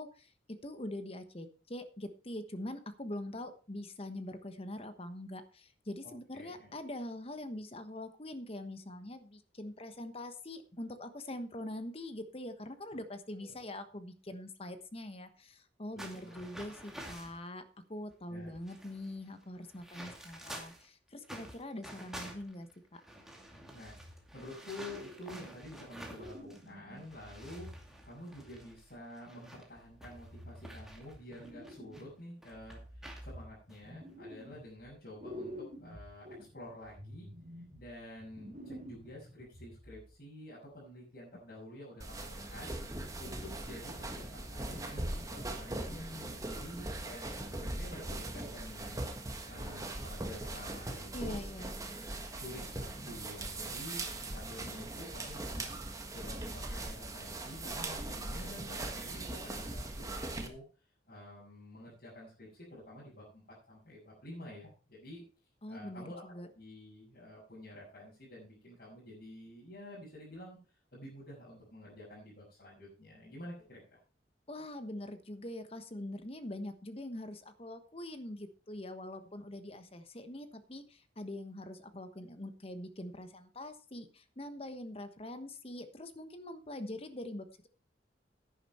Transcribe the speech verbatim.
itu udah di A C C gitu ya, cuman aku belum tahu bisa nyebar kuesioner apa enggak. Jadi sebenarnya Oke. ada hal-hal yang bisa aku lakuin kayak misalnya bikin presentasi untuk aku sempro nanti gitu ya, karena kan udah pasti bisa ya aku bikin slides-nya ya. Oh bener juga sih Kak, aku tahu Nah, banget nih aku harus ngapain sekarang. Terus kira-kira ada saran lagi nggak sih Kak? nah, menurutku itu yang tadi bisa kamu coba lakukan, lalu kamu juga bisa mempertahankan motivasi kamu biar nggak surut nih eh, semangatnya adalah dengan coba untuk eh, explore lagi dan cek juga skripsi-skripsi atau penelitian terdahulu yang udah kamu lakukan. Jadi Iya iya. mengerjakan skripsi terutama di bab empat sampai bab lima ya. Jadi Oh eh, bener kamu akan juga. lebih eh, punya referensi dan bikin kamu jadi ya bisa dibilang lebih mudah lah untuk mengerjakan di bab selanjutnya. Gimana kira-kira? Wah, bener juga ya Kak, sebenarnya banyak juga yang harus aku lakuin gitu ya, walaupun udah di A C C nih, tapi ada yang harus aku lakuin un- kayak bikin presentasi, nambahin referensi, terus mungkin mempelajari dari bab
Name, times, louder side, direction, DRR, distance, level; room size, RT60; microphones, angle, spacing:
voice 1, 0.0-17.6 17.9-23.0 51.1-51.7 65.6-66.5 74.5-87.7, left 1 dB, 30° left, 10 dB, 1.2 m, -43 dB
voice 2, 6.0-6.7 13.4-13.5 15.9-16.4 18.3-18.5 23.7-37.3 37.7-51.4 52.4-60.6 61.1-65.2 65.7-66.2 66.6-70.6 70.9-74.0, left 1 dB, 55° left, -7 dB, 6.0 m, -49 dB
footsteps heavy rubber boots forest deep packed snow falls, 16.0-17.4 18.1-18.2 18.4-20.9 21.2-26.7 27.0-32.0 32.4-33.3 33.7-33.9 34.4-34.7, right 1 dB, ahead, 2.4 m, -50 dB
sound 1, 23.8-24.5 24.8-25.8 26.1-29.0 29.8-32.2 32.5-34.9 35.2-40.2, equal, 40° right, 2.5 m, -50 dB
sound 2, 42.0-60.5, right 2 dB, 20° right, 1.5 m, -40 dB
11.0 x 10.0 x 4.4 m, 0.35 s
head